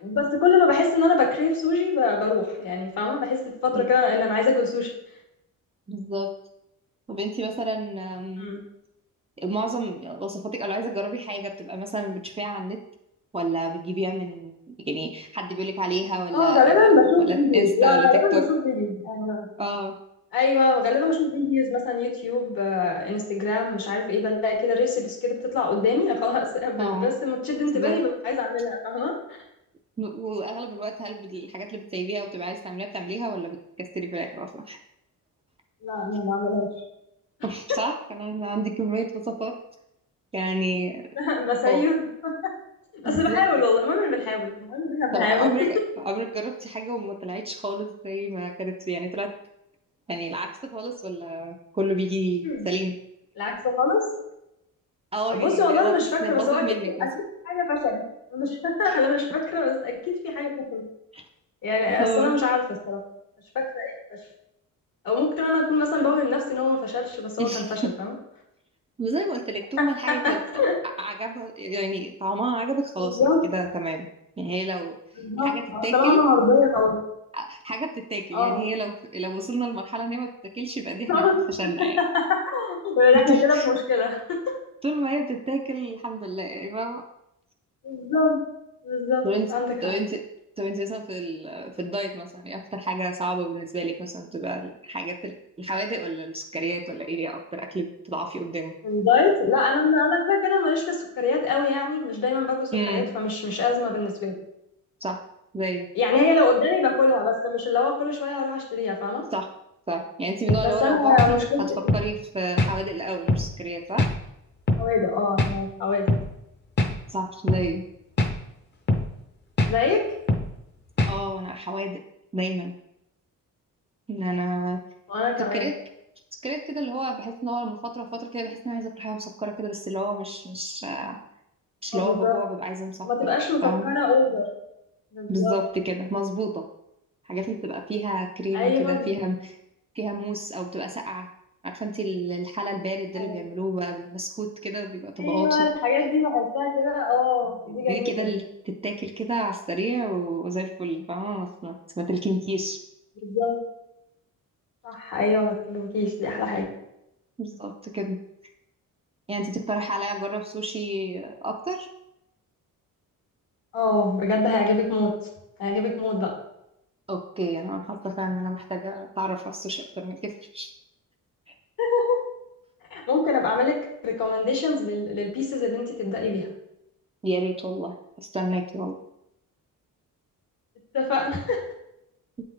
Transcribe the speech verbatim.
بس كل ما باحس إن أنا باcrave سوشي ب باروح يعني فاهمة، باحس في فترة كده إيه ده أنا عايزة آكل سوشي. بالضبط. طب أنتِ مثلًا آمم، إمم. معظم وصفاتِك أو لو عايزة تجربي حاجة بتبقى مثلًا بتشوفيها على النت والّا بتجيبيها من يعني حد بيقول لِك عليها آه، والّا غالبًا باشوف والّا videos إنستا لأ والّا تيك غالبًا توك؟ باشوف videos أيوه. آه. أيوه غالبًا باشوف videos مثلًا يوتيوب، إنستجرام، مش عارف إيه، بالاقي كده recipes كده بتطلع قدامي خلاص ب آه، بس أمّا تشد انتباهي بالضبط. بابقى عايزة أعملها فاهمة؟ و وأغلب الوقت هل بت الحاجات اللي بتسيبيها وبتبقي عايزة تعمليها بتعمليها والّا بتكسلي في الآخر أصلًا؟ لأ ما باعملهاش. صح؟ كمان عندِك كمية وصفات يعني حوار. باسيّف بس باحاول بالضبط. والله، المهم بنحاول، المهم إن إحنا طب بنحاول. عمرِك عمرِك جربتِ حاجة وما طلعتش خالص زي ما كانت يعني طلعت يعني العكس خالص والّا كلّه بييجي سليم؟ العكس خالص؟ آه، بُصّي يعني اللي والله أنا هو مش بس فاكرة، بس هو باظت أكيد منِّك مثلًا. أكيد في حاجة فشلت، مش أنا مش فاكرة بس أكيد في حاجة فشلت. يعني أصل أنا آه. مش عارفة الصراحة، مش فاكرة إيه الفشل، أو ممكن أنا أكون مثلًا باوهم نفسي إن هو ما فشلش بس هو كان فشل فاهمة؟ وزي ما قُلت لِك طول ما الحاجة ك ع عجبها يعني طعمها عجبِك خلاص أنتِ بالضبط. كده تمام، يعني هي لو الحاجة بالضبط، آه، طالما أنا تتاكل مرضية خلاص. أ حاجة بتتاكل، يعني هي آه. لو ف لو وصلنا لمرحلة إن هي ما بتتاكلش يبقى دي إحنا فشلنا يعني. يبقى إحنا كده في مشكلة. طول ما هي بتتاكل الحمد لله يعني فاهمة؟ بالضبط، طب بالضبط، أنتِ عندِك طب حق. أنتِ طب أنتِ مثلًا في ال في الdiet مثلًا إيه أكتر حاجة صعبة بالنسبة لِك مثلًا بتبقى الحاجات ال الحوادق والّا السكريات والّا إيه أكتر أكل بتضعفي قدامه؟ الdiet لأ أنا م أنا كده، كده ما ليش في السكريات أوي يعني، مش دايمًا باكل سكريات إمم. فمش مش أزمة بالنسبة لي. صح، زيي. يعني هي لو قدامي باكلها، بس مش اللي هو كل شوية هاروح أشتريها فاهمة؟ صح، صح، يعني أنتِ من النوع اللي هو بس لو أنا جُعتِ مشكلتي هتفكّري في الحوادق الأول مش السكريات صح؟ حوادق آه، آه، حوادق. صح، زيي. زيِّك؟ آه، أنا حوادق دايمًا. إن أنا وأنا كمان. سكريات سكريات كده اللي هو باحس إن هو من فترة لفترة كده باحس إن أنا عايزة آكل حاجة مسكّرة كده، بس اللي هو مش مش مش آه اللي هو باجوع بالضبط، بابقى عايزة وما مسكّر، تبقاش فاهمة؟ مسكّرة over بالضبط بالضبط. كده، مضبوطة. الحاجات اللي بتبقى فيها كريمة كده، أيوه. فيها فيها موس أو بتبقى ساقعة، عارفة أنتِ ال الحلا البارد ده اللي أيوه. بيعملوه بقى بالبسكوت كده وبيبقى طبقات أيوه، الحاجات دي باحسّها كده آه، دي دي كده اللي جميلة. تتاكل كده على السريع وزي الفل فاهمة؟ ما ت ما ت ما تلكمكيش. بالضبط. صح أيوه، ما تلكمكيش دي أحلى حاجة. بالضبط كده. يعني أنتِ تقترحي عليَّ أجرّب سوشي أكتر؟ آه، بجد هيعجبِك موت، هيعجبِك موت بقى. أوكي، أنا حاسة فعلًا إن أنا محتاجة أتعرّف على السوشي أكتر من كده. ممكن أبقى أعمل لِك recommendations لل للpieces اللي أنتِ تبدئي بيها. يا ريت والله، هاستناكِ والله. اتفقنا.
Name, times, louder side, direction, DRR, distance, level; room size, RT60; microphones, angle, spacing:
voice 1, 0.0-4.9 8.4-8.6 16.3-19.5 20.3-29.1 35.8-36.7 41.1-42.6 43.0-45.5 52.4-52.7 53.4-54.1 55.3-56.6 57.0-58.0 58.3-60.8 61.6-63.0 63.5-63.9 65.0-68.1 69.8-70.7 73.0-73.4 75.2-77.0 78.3-78.6 81.1-81.4 81.8-84.5 87.8-88.4 88.8-89.7 98.8-104.3 106.0-109.2 110.6-111.9 114.8-116.1 119.6-120.0 125.1-125.7 131.9-132.4 133.0-134.5 135.1-135.6 138.5-139.1 143.1-143.4 145.2-148.4 153.2-153.6 154.8-156.7 163.7-165.1 165.6-166.3 171.8-172.2 172.9-173.8 174.0-176.5 180.9-181.6, left 4 dB, 75° left, 0 dB, 1.7 m, -23 dB
voice 2, 5.9-6.3 7.1-8.5 9.4-12.8 13.3-16.9 17.2-18.4 19.6-19.9 26.8-27.1 27.7-28.0 30.0-34.8 37.4-39.5 40.3-41.0 41.6-41.8 43.0-43.5 45.1-49.3 50.1-53.0 55.1-55.9 56.2-57.1 58.8-59.0 61.1-61.2 62.0-62.3 67.4-67.9 69.0-70.4 71.0-74.1 74.4-75.0 75.4-76.2 77.3-82.0 83.1-83.7 84.8-87.0 89.2-89.5 89.8-90.2 90.6-98.7 102.7-103.1 105.0-105.2 105.5-105.9 109.3-109.5 109.9-111.5 111.9-114.0 117.1-117.8 121.1-122.0 122.3-122.7 124.1-124.8 125.5-125.7 126.4-131.2 131.8-133.1 133.6-133.9 135.3-136.6 137.3-139.6 140.0-141.3 141.6-145.7 147.7-152.8 157.4-158.2 159.3-161.9 167.1-170.7 171.5-171.6 177.2-178.9, right 1 dB, 20° right, 3 dB, 0.3 m, -30 dB
sound 1, 110.5-110.7 111.2-111.4 111.9-112.1 112.6-112.8 113.3-113.5 114.0-114.1 114.7-114.9 115.4-115.6 116.1-116.2 116.8-116.9 117.5-117.7 118.2-118.4 118.9-119.1 119.6-119.8 120.3-120.5 121.0-121.2, left 2 dB, 30° left, 0.6 m, -22 dB
8.0 x 3.8 x 3.2 m, 0.82 s
wide cardioid pair, 165°, 35 cm